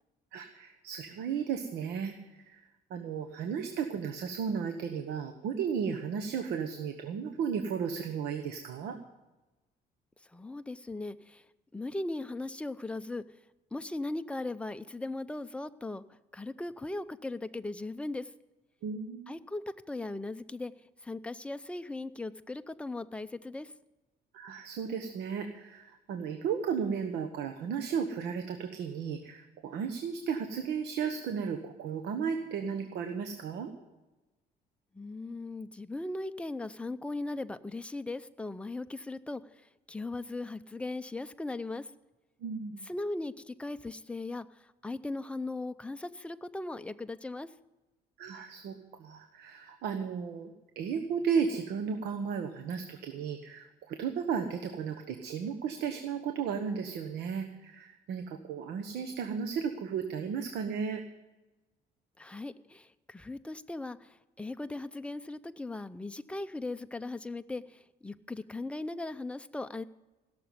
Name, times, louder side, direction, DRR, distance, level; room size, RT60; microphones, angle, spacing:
voice 1, 0.3-2.6 2.9-9.0 18.8-19.3 24.3-33.7 42.4-42.9 48.2-61.0, right 6 dB, 80° right, 7 dB, 1.2 m, -34 dB
voice 2, 10.3-11.4 11.7-13.2 13.7-16.0 16.3-18.3 19.3-20.7 21.0-23.7 34.9-41.9 42.8-47.5 62.2-69.8, left 2 dB, 5° left, 10 dB, 0.6 m, -38 dB
17.0 x 7.0 x 9.5 m, 1.1 s
cardioid pair, 110°, 17 cm